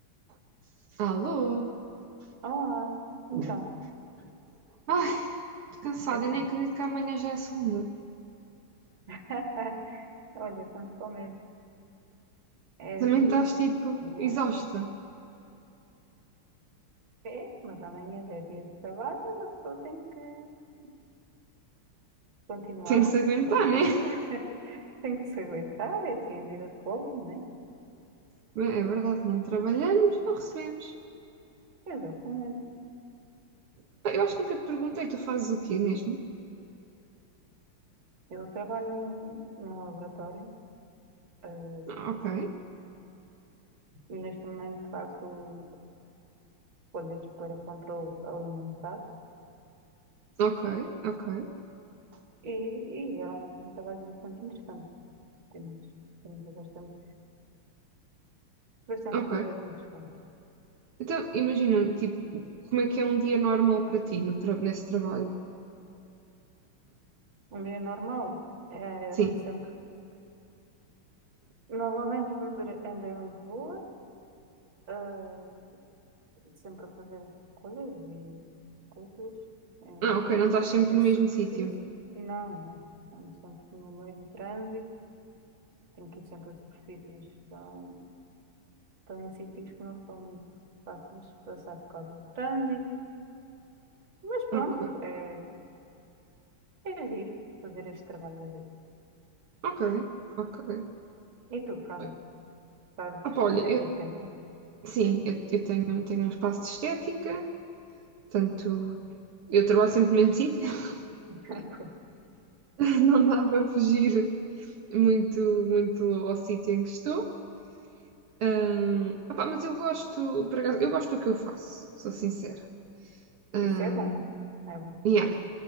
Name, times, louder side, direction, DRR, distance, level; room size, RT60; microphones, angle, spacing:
voice 1, 1.0-1.8 3.4-3.5 4.9-5.4 5.8-7.9 13.0-14.9 22.9-24.0 28.6-30.9 34.0-36.2 41.9-42.6 50.4-51.5 59.1-59.5 61.0-62.5 62.7-65.4 69.2-69.3 80.0-81.8 94.5-94.6 99.6-100.1 100.4-100.9 103.2-103.9 104.8-107.5 108.3-109.0 109.5-111.0 112.8-114.3 114.9-117.3 118.4-122.6 123.5-124.3 125.0-125.4, right 6 dB, 85° right, 2 dB, 2.2 m, -27 dB
voice 2, 2.4-3.0 3.3-3.7 6.1-6.4 9.1-10.0 10.3-11.3 12.8-13.4 13.9-14.4 17.2-20.5 22.5-23.0 23.5-27.5 31.9-32.7 38.3-40.5 41.4-42.0 44.1-45.7 46.9-49.1 52.4-54.9 55.5-55.8 56.2-56.9 58.9-60.1 67.5-68.4 68.7-69.6 71.7-73.9 74.9-75.6 76.4-77.3 77.6-78.5 79.0-79.4 79.8-80.3 80.9-81.0 81.5-81.7 82.1-82.8 83.1-84.9 86.0-88.0 89.1-90.4 90.9-92.8 94.2-95.5 96.8-97.3 97.6-98.7 101.5-102.2 103.0-103.3 103.6-104.3 111.3-111.9 123.6-124.2 124.7-125.0, right 2 dB, 55° right, 2 dB, 3.0 m, -38 dB
24.0 x 19.5 x 8.4 m, 2.8 s
omnidirectional pair, 2.4 m